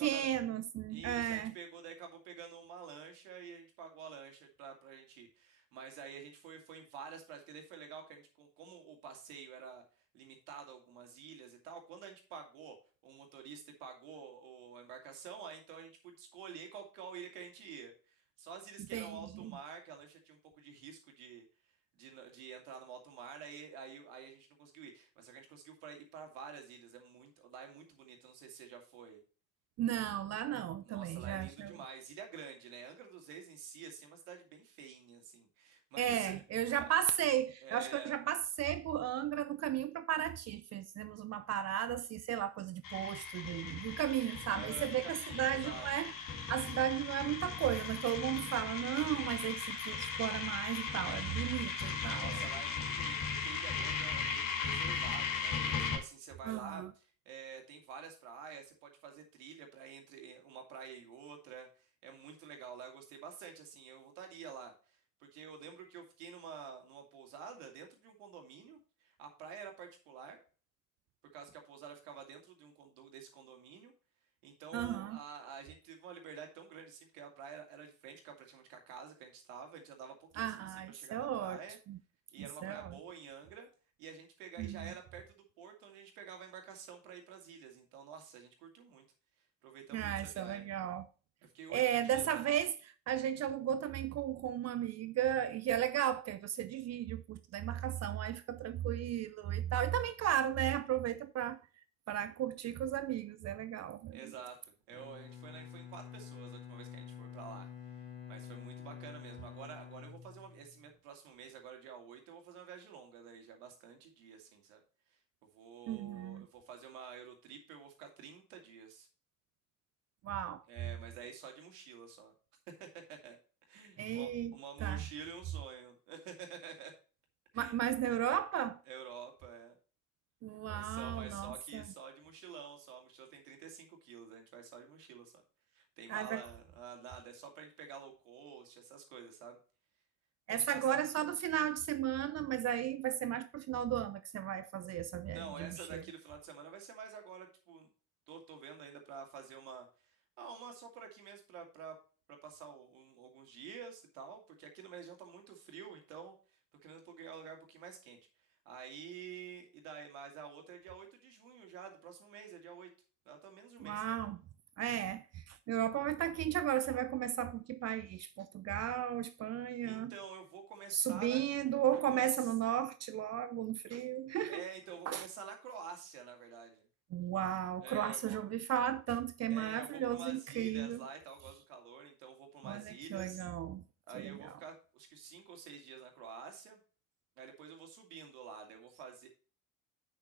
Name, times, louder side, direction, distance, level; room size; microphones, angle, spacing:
voice 1, 0.0-1.5 18.9-19.5 29.8-31.8 36.0-46.1 46.5-52.5 56.5-56.9 74.7-75.2 80.4-81.6 81.9-82.0 82.4-82.9 84.6-84.9 89.9-91.1 91.7-92.7 93.1-101.6 102.1-104.3 115.9-116.5 120.2-120.6 124.0-124.5 124.8-125.0 127.5-128.8 130.4-131.8 136.1-136.4 140.5-146.0 163.8-164.4 164.8-170.1 170.9-174.6 175.1-175.3 177.1-181.0 182.6-183.8 184.1-184.6, right 11 dB, 40° right, 0.6 m, -35 dB
voice 2, 0.9-9.8 10.1-12.8 13.0-21.4 21.9-29.2 30.8-36.4 36.8-36.9 37.6-38.2 44.5-45.9 52.0-70.4 71.3-73.9 74.4-80.6 80.9-81.8 82.3-83.7 84.0-89.1 89.6-90.7 91.4-92.4 104.1-104.6 104.9-108.0 108.3-114.8 115.5-119.1 120.7-122.3 122.8-123.4 123.7-126.9 127.5-127.7 128.9-129.7 130.7-135.3 135.7-139.6 140.6-140.9 145.3-147.9 148.3-149.9 150.4-152.0 152.3-156.3 156.8-158.2 158.7-162.9 163.3-164.0 169.8-171.4 171.7-172.5 173.8-174.0 174.5-176.9 177.8-178.4 179.1-179.2 179.5-183.4 184.1-186.8 187.4-189.3, right 7 dB, 70° right, 2.1 m, -49 dB
sound 1, 42.8-56.0, left 5 dB, 55° left, 2.1 m, -38 dB
Bowed string instrument, 104.9-110.9, left 9 dB, 80° left, 1.6 m, -49 dB
8.4 x 6.7 x 3.1 m
figure-of-eight pair, 60°, 40 cm